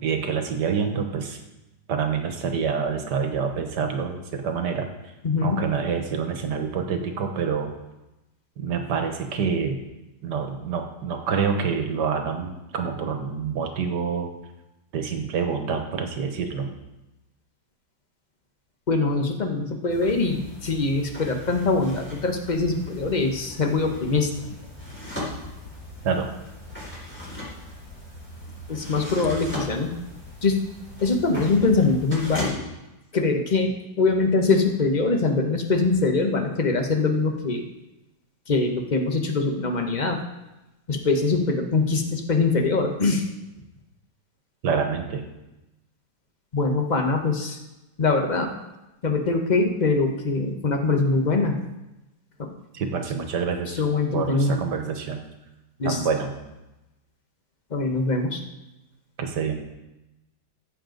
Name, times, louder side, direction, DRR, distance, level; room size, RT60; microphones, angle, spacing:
voice 1, 0.0-1.4 1.9-4.9 5.4-7.7 8.6-9.8 10.2-14.3 14.9-16.7 26.0-26.3 44.6-45.3 52.7-53.8 54.1-55.2 55.8-56.4 59.2-59.6, right 6 dB, 75° right, 5 dB, 1.7 m, -27 dB
voice 2, 5.2-5.6 18.9-24.3 28.7-29.9 30.4-30.6 31.0-32.7 33.1-33.7 34.0-37.6 38.5-40.2 40.9-43.2 46.5-47.6 48.0-48.5 49.0-51.6 52.4-52.5 53.8-54.5 55.8-56.0 57.7-58.4, left 3 dB, 30° left, 3 dB, 1.0 m, -23 dB
sound 1, 19.9-32.5, left 1 dB, 5° left, 3.9 m, -38 dB
14.5 x 7.6 x 3.9 m, 0.99 s
omnidirectional pair, 1.8 m